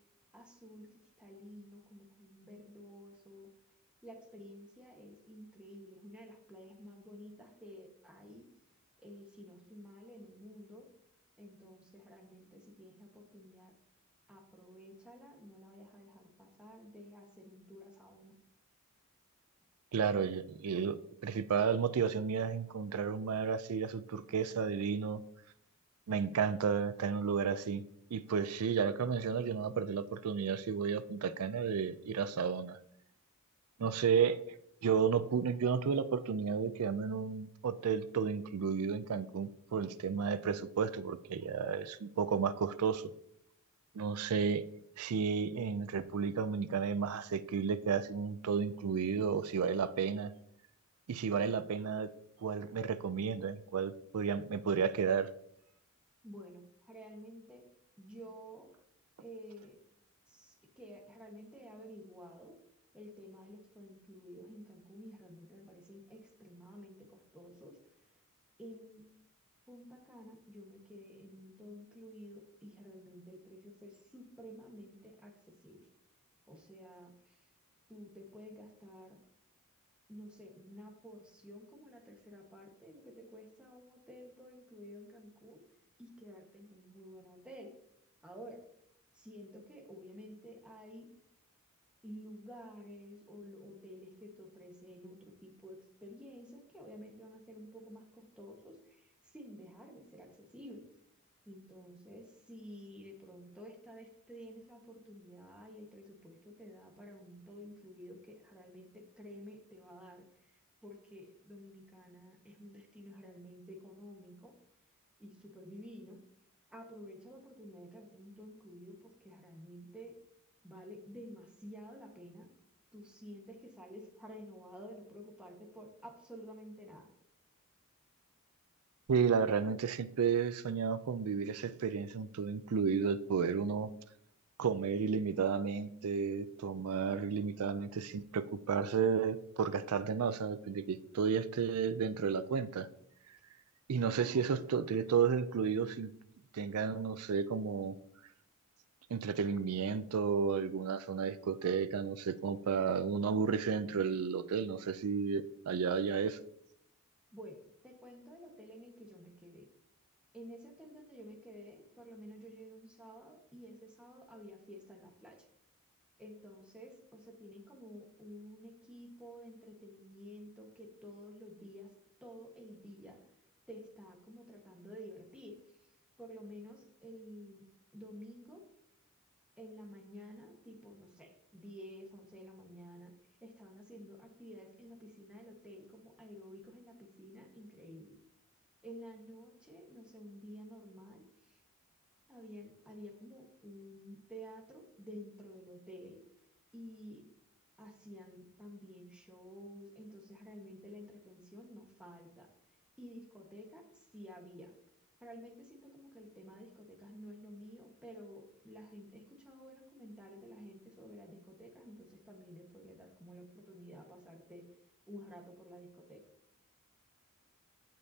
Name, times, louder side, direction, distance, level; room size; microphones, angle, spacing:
voice 1, 0.3-3.5 4.0-8.5 9.0-10.9 11.4-13.7 14.3-18.4 56.2-57.7 58.0-58.7 59.2-59.8 60.3-62.6 62.9-67.8 68.6-69.0 69.7-75.8 76.5-77.5 77.9-79.2 80.1-85.6 86.0-87.7 88.2-88.6 89.1-91.1 92.0-100.9 101.4-114.5 115.2-116.2 116.7-120.2 120.6-122.5 122.9-127.1 144.1-144.6 157.3-159.7 160.3-165.5 166.2-171.9 172.2-173.2 173.7-175.9 176.2-177.6 177.9-178.6 179.6-188.2 188.8-191.6 192.3-196.2 196.7-197.2 197.8-202.5 203.0-204.7 205.2-214.7 215.1-216.3, equal, 5° right, 1.4 m, -52 dB
voice 2, 19.9-21.0 21.2-25.2 26.1-27.8 28.1-32.8 33.8-34.4 34.8-43.0 43.9-44.6 45.0-50.3 51.1-52.1 52.4-55.3 129.1-133.9 134.6-142.9 143.9-146.1 146.5-148.0 149.1-156.4, right 6 dB, 80° right, 0.4 m, -32 dB
16.0 x 5.4 x 2.8 m
head